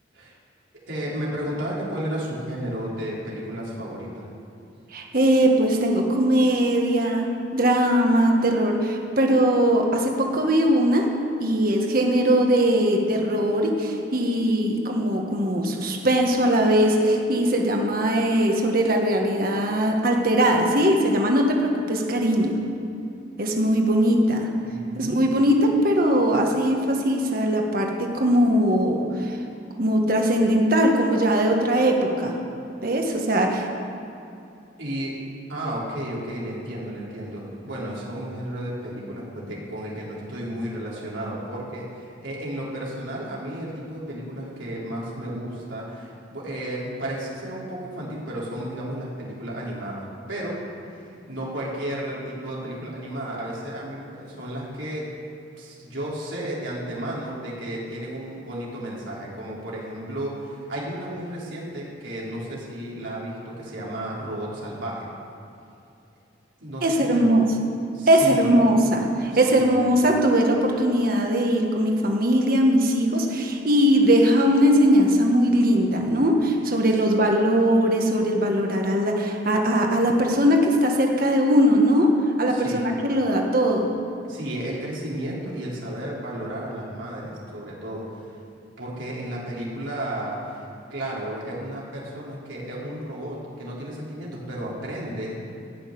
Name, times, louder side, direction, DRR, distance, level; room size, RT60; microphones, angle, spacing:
voice 1, 0.9-4.3 24.7-25.2 32.8-33.1 34.8-35.2 35.5-50.6 50.9-55.0 55.6-65.1 66.6-67.3 67.9-68.5 69.3-69.9 82.5-82.8 84.3-88.0 88.8-90.6 90.9-95.4, right 1 dB, 80° right, -6 dB, 3.9 m, -33 dB
voice 2, 4.9-11.1 11.4-22.5 23.4-24.5 25.0-29.0 29.8-32.3 32.8-33.7 66.8-67.5 68.1-82.1 82.4-83.9, equal, 50° right, 1 dB, 1.7 m, -20 dB
15.5 x 6.6 x 9.5 m, 2.7 s
head